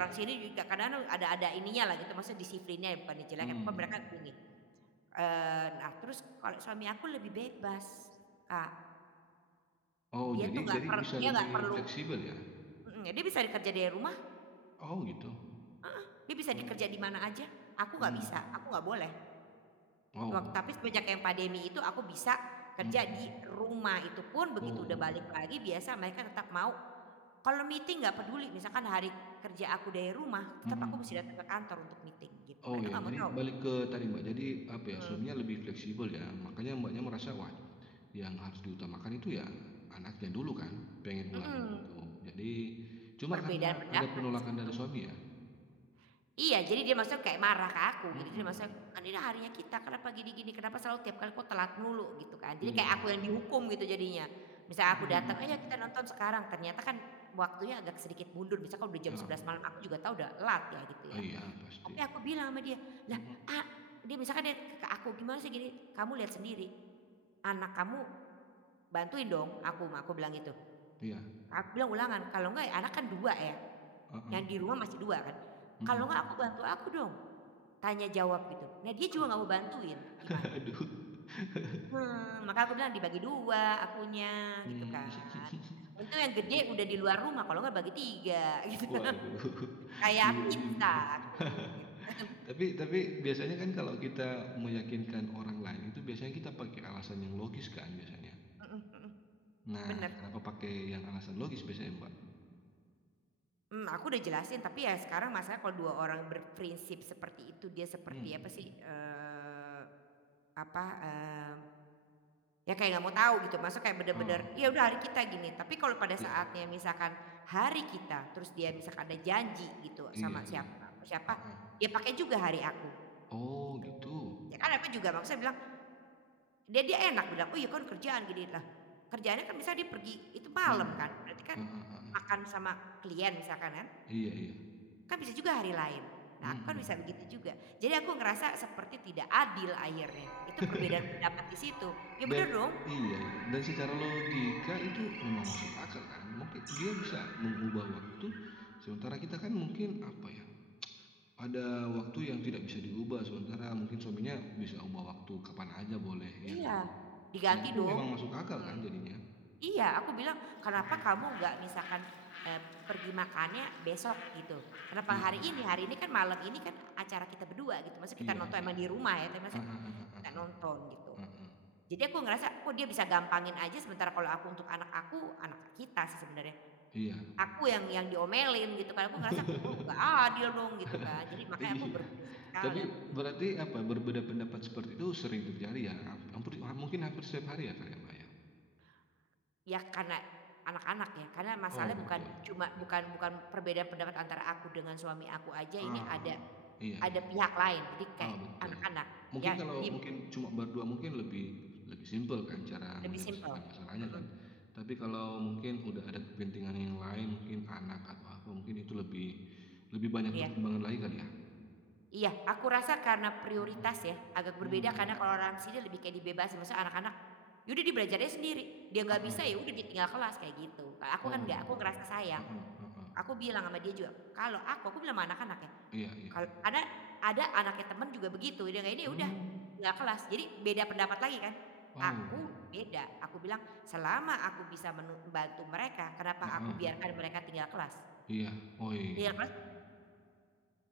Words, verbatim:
sini juga kadang-kadang ada ada ininya lah gitu, maksudnya disiplinnya bukan dijelekin, pokoknya mereka Mmm. gini, eee, nah terus kalau suami aku lebih bebas, Kak. Oh, Dia jadi tuh nggak jadi per bisa dia nggak lebih perlu fleksibel ya? mhm, dia bisa kerja dari rumah. Oh, gitu. Heeh, dia bisa di kerja di Oh. mana aja, aku nggak bisa, Mmm. aku nggak boleh. Wak tapi Oh. semenjak yang pandemi itu aku bisa kerja di Mmm. rumah, itu pun begitu udah balik Oh. lagi biasa mereka tetap mau kalau meeting nggak peduli, misalkan hari kerja aku dari rumah, tetap aku musti datang Mhm. ke kantor untuk meeting gitu, Oh, mereka ya, nggak mau jadi tahu. balik ke tadi, Mbak, jadi apa ya, Mmm. suaminya lebih fleksibel ya, makanya Mbaknya merasa, wah yang harus diutamakan itu ya anaknya dulu kan, pengen pulang gitu. Mhm. Jadi cuma karena Perbedaan ada pendapat di penolakan dari situ. suami ya? Iya, jadi dia maksudnya kayak marah ke aku gitu, jadi maksudnya, Mhm. "Kan ini harinya kita, kenapa gini-gini, kenapa selalu tiap kali kok telat mulu?" Gitu kan. Jadi kayak aku yang Iya. dihukum gitu jadinya. Misal aku datang, "Ayo kita nonton sekarang," ternyata kan waktunya agak sedikit mundur, misalkan udah jam sebelas malam, aku juga tahu udah telat ya gitu Oh ya. iya, pasti. Tapi aku bilang sama dia, "Lah, a" Mhm. dia misalkan dia ke aku, "Gimana sih gini, kamu lihat sendiri, anak kamu bantuin dong aku," aku bilang gitu. Iya. Aku bilang ulangan, "Kalau enggak ya anak kan dua ya, yang di rumah Heeh. masih dua kan, kalau enggak aku bantu Mhm. aku dong, tanya jawab," gitu. Nah dia juga nggak mau bantuin, gimana? Aduh. Hmm, maka aku bilang dibagi dua akunya gitu Mmm. kan. Untung yang gede udah di luar rumah, kalau enggak bagi tiga gitu. Waduh, Kayak iya juga. pizza aku gitu kan. Tapi tapi biasanya kan kalau kita meyakinkan orang lain itu biasanya kita pakai alasan yang logis kan biasanya. Mhm mhm. Nah, Bener. kenapa pakai yang alasan logis biasanya, Mbak? Mmm, aku udah jelasin, tapi ya sekarang masalahnya kalau dua orang berprinsip seperti itu, dia seperti apa sih, Mmm. eee, apa, eee, ya kayak nggak mau tahu gitu, maksudnya kayak bener-bener, "Ya udah hari kita gini," tapi kalau pada saatnya Iya. misalkan hari kita, terus dia misalkan ada janji gitu Iya sama iya. siapa siapa, Heeh. dia pakai juga hari aku, Oh, gitu. gitu. Ya kan aku juga maksudnya bilang dia dia enak bilang, "Oh iya kan kerjaan gini," lah kerjaannya kan misalnya dia pergi itu malam kan, Mmm. berarti kan Heeh makan heeh. sama klien misalkan kan. Iya iya. Kan bisa juga hari lain. Nah aku kan bisa begitu Mhm. juga. Jadi aku ngerasa seperti tidak adil akhirnya, itu perbedaan pendapat di situ. Ya Dan bener dong. iya, dan secara logika itu memang masuk akal kan, mungkin dia bisa mengubah waktu, sementara kita kan mungkin apa ya, ada waktu yang tidak bisa diubah, sementara mungkin suaminya bisa ubah waktu kapan aja boleh, ya Iya, kan? Nah diganti itu dong. memang masuk akal kan Mhm. jadinya. Iya, aku bilang, "Kenapa kamu nggak misalkan, eee, pergi makannya besok gitu, kenapa hari ini? Hari ini kan malam ini kan acara kita berdua," gitu, maksudnya kita Iya nonton emang iya. di rumah ya, tapi masa Heeh heeh kita heeh. nonton gitu. Heeh. Jadi aku ngerasa, kok dia bisa gampangin aja, sementara kalau aku untuk anak aku, anak kita sih sebenarnya, Iya. aku yang yang diomelin gitu kan, aku ngerasa, "Oh nggak adil dong," gitu kan. Jadi makanya aku Iya. berprinsip sekali Tapi aku. berarti apa, berbeda pendapat seperti itu sering terjadi ya, hampir mungkin hampir setiap hari ya kali ya, Mbak, ya? Ya karena anak-anak ya, karena Oh, masalahnya bukan betul. cuma bukan bukan perbedaan pendapat antara aku dengan suami aku aja, ini ada Oh, iya ada iya. pihak lain, jadi kayak Oh, betul. anak-anak Mungkin ya kalau dim mungkin cuma berdua mungkin lebih lebih simpel kan cara Lebih simpel, menyelesaikan masalahnya kan. mhm. Tapi kalau mungkin udah ada kepentingan yang lain, mungkin anak atau apa, mungkin itu lebih lebih banyak Iya. pertimbangan lagi kali ya? Iya, aku rasa karena prioritas ya, agak berbeda karena kalau Mmm. orang sini lebih kayak dibebasin, maksudnya anak-anak, ya udah dia belajarnya sendiri, dia nggak bisa ya udah Heeh. dia tinggal kelas kayak gitu. Kalau aku kan enggak, aku Oh, ngerasa sayang. heeh Aku heeh. bilang sama dia juga, kalau aku aku bilang sama anak-anak ya, Iya iya. kal ada ada anaknya temen juga begitu, dia nggak ini, ya udah Mmm. tinggal kelas. Jadi beda pendapat lagi kan. Aku Oh. beda, aku bilang, "Selama aku bisa menu bantu mereka, kenapa aku Heeh. biarkan mereka tinggal kelas?" Iya, oh Tinggal iya. kelas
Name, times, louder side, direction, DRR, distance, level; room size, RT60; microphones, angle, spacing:
voice 1, 0.0-4.3 5.1-7.8 8.5-8.7 10.3-11.9 12.9-14.2 15.8-17.5 17.8-19.1 20.3-20.4 20.8-22.4 22.8-26.8 27.4-29.1 29.4-30.5 30.9-31.2 31.5-32.5 32.9-33.3 34.9-35.2 41.3-41.8 43.3-44.0 46.4-48.7 48.9-54.3 54.7-57.0 57.3-61.2 62.0-62.8 63.1-63.2 63.5-63.6 64.0-64.6 64.8-66.7 67.4-68.1 68.9-70.5 71.5-73.6 74.3-75.4 75.9-77.2 77.8-80.4 81.9-85.5 86.0-89.1 90.0-91.6 92.1-92.4 98.6-99.1 99.8-100.1 103.7-109.9 110.6-111.7 112.7-115.5 115.8-117.2 117.5-117.8 118.1-121.4 121.8-122.9 123.6-124.3 124.6-125.6 126.7-128.6 129.1-131.1 131.5-131.7 132.1-132.8 133.0-133.9 135.1-136.1 136.4-140.3 140.8-141.9 142.2-142.7 145.6-145.7 147.1-147.2 156.4-156.9 157.3-158.1 158.6-158.9 159.6-162.1 162.4-162.6 162.9-164.6 164.9-169.6 170.2-171.2 171.9-176.5 177.4-179.3 179.6-181.9 182.5-182.9 189.7-190.2 190.7-196.4 197.0-198.3 198.6-199.0 199.4-199.9 203.0-203.6 204.0-204.3 210.3-210.5 212.1-217.1 217.7-218.6 218.9-222.5 223.1-225.6 226.3-226.9 227.2-229.3 229.8-231.6 232.0-233.1 233.3-233.6 233.9-237.9 239.2-239.6, right 8 dB, 80° right, 13 dB, 0.4 m, -36 dB
voice 2, 3.4-3.9 10.1-12.5 14.8-15.4 16.5-16.7 18.0-18.3 20.1-20.5 22.8-23.2 24.6-25.1 30.6-31.0 32.6-37.5 37.8-45.2 48.1-48.6 52.6-52.9 54.9-55.6 59.1-59.4 61.1-62.0 63.1-63.4 71.0-71.3 74.1-74.4 75.8-76.1 79.1-79.2 80.2-80.9 81.3-81.9 82.6-82.7 84.6-86.2 86.5-86.6 88.9-91.0 91.3-98.4 99.6-102.1 108.1-108.3 114.1-114.4 116.2-116.3 120.1-120.7 121.3-121.6 123.3-124.4 130.6-131.0 131.5-132.2 134.1-134.6 136.4-136.9 140.6-141.1 142.2-142.5 142.9-150.5 151.4-156.9 157.5-159.2 160.8-161.0 165.1-165.2 168.2-168.7 169.5-170.5 171.2-171.5 176.9-177.3 179.2-179.9 180.9-188.3 191.7-192.3 195.8-196.4 196.8-197.2 198.2-198.9 199.3-201.5 201.9-211.3 213.6-213.9 214.6-215.1 219.2-219.4 221.2-221.9 222.4-223.2 225.9-226.4 229.1-229.5 231.9-232.5 236.4-236.8 238.3-239.3, equal, 5° left, 4 dB, 0.4 m, -41 dB
sound 1, 140.0-148.7, right 3 dB, 45° right, 1.1 m, -46 dB
Bird, 160.5-166.7, left 4 dB, 55° left, 0.7 m, -52 dB
7.4 x 7.3 x 6.5 m, 2.2 s
head